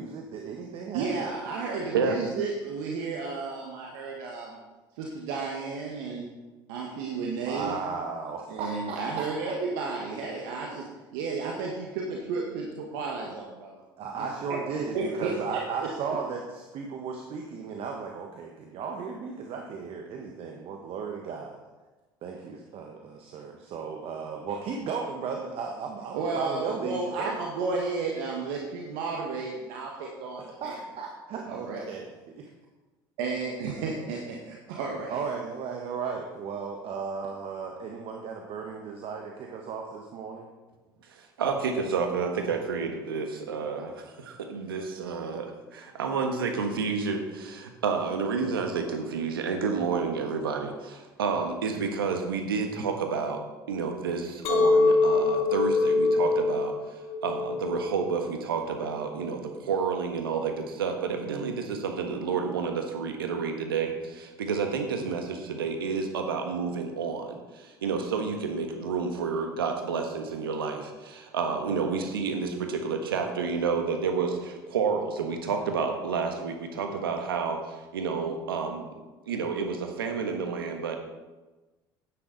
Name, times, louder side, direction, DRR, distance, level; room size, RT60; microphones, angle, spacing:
voice 1, 0.0-1.3 7.4-9.5 14.0-21.6 22.2-27.4 30.4-32.1 32.4-32.5 35.1-40.5, right 5 dB, 55° right, 2 dB, 1.4 m, -35 dB
voice 2, 0.9-4.5 5.0-6.3 6.7-7.7 8.5-10.8 11.1-13.7 14.2-14.3 14.9-15.3 26.1-30.8 31.5-31.8 33.2-35.2, right 4 dB, 70° right, -1 dB, 1.6 m, -32 dB
voice 3, 41.1-53.4 53.7-57.0 57.2-78.9 79.3-81.0, right 5 dB, 85° right, 5 dB, 1.4 m, -30 dB
Chink clink, 54.4-59.6, left 3 dB, 60° left, 1.8 m, -25 dB
11.0 x 9.7 x 4.1 m, 1.2 s
hypercardioid pair, 65°, 12 cm